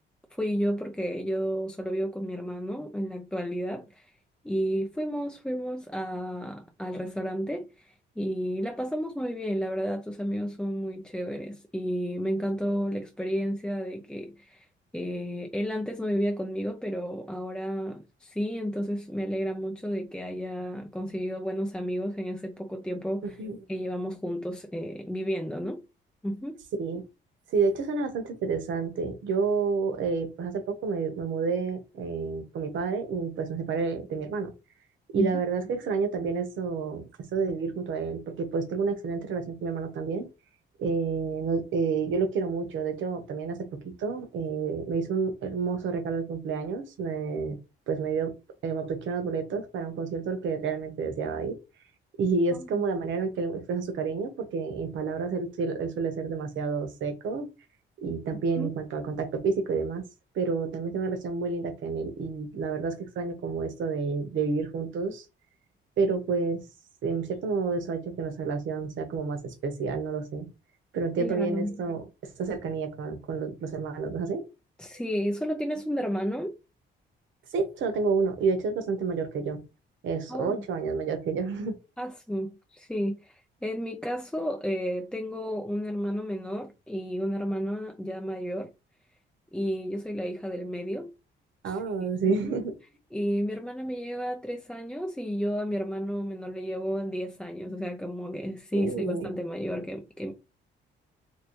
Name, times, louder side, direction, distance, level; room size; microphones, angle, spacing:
voice 1, 0.4-4.1 4.4-14.7 14.9-23.4 23.7-25.8 26.2-26.6 35.1-35.3 52.5-52.8 58.6-58.8 71.2-71.8 74.8-76.5 80.3-80.6 82.0-88.7 89.5-91.1 91.6-91.8 92.4-92.6 93.1-100.3, equal, 5° left, 0.4 m, -32 dB
voice 2, 23.2-23.6 26.8-27.0 27.5-34.5 35.1-40.3 40.8-47.6 47.9-48.3 48.6-51.6 52.2-57.5 58.0-60.0 60.3-65.2 66.0-66.6 67.0-70.5 70.9-72.0 72.4-74.4 77.5-79.6 80.0-81.8 91.6-92.7 98.7-99.3, right 4 dB, 75° right, 1.0 m, -29 dB
3.0 x 2.8 x 3.0 m
cardioid pair, 90°, 20 cm